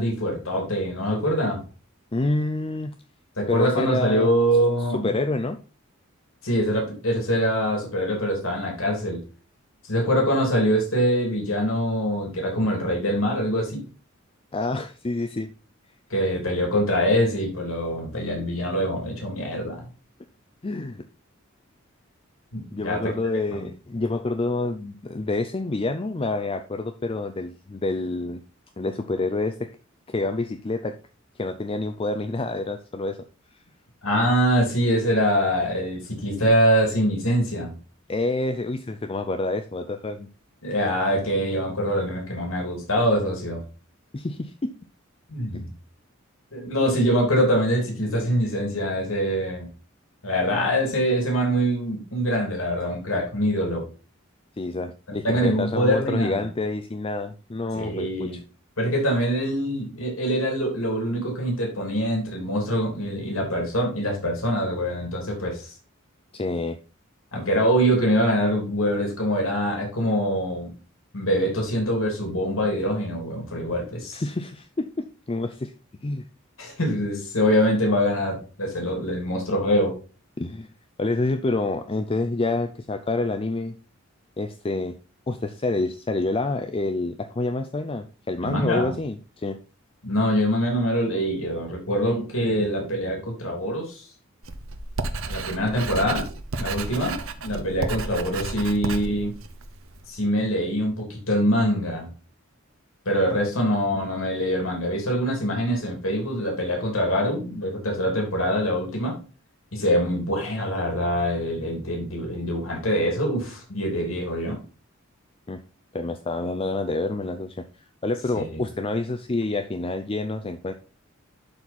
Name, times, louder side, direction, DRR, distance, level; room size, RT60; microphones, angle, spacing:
voice 1, 0.0-1.6 3.4-5.1 6.4-9.2 9.8-13.8 16.1-19.9 22.5-23.1 23.6-23.7 34.0-37.8 40.6-43.6 45.3-45.7 46.5-49.7 50.2-53.9 55.2-56.4 57.7-58.4 58.8-65.7 67.3-70.7 71.1-74.2 76.6-79.9 88.4-88.9 90.0-94.1 95.2-96.3 96.6-99.3 100.1-102.1 103.0-109.2 109.7-114.6 118.3-118.6, equal, 80° left, 0 dB, 3.0 m, -24 dB
voice 2, 2.1-2.9 3.5-4.3 4.9-5.6 14.5-15.5 20.6-21.0 22.7-28.4 28.8-29.7 30.1-31.0 31.4-33.2 38.1-40.3 44.1-44.7 54.6-58.4 66.3-66.8 74.1-75.7 76.0-76.2 80.4-80.7 81.0-83.8 84.4-85.0 85.3-89.6 115.5-115.6 115.9-120.7, left 2 dB, 25° left, 7 dB, 0.5 m, -28 dB
Writing, 94.4-100.1, right 3 dB, 80° right, 0.9 m, -32 dB
11.5 x 4.1 x 4.3 m, 0.35 s
head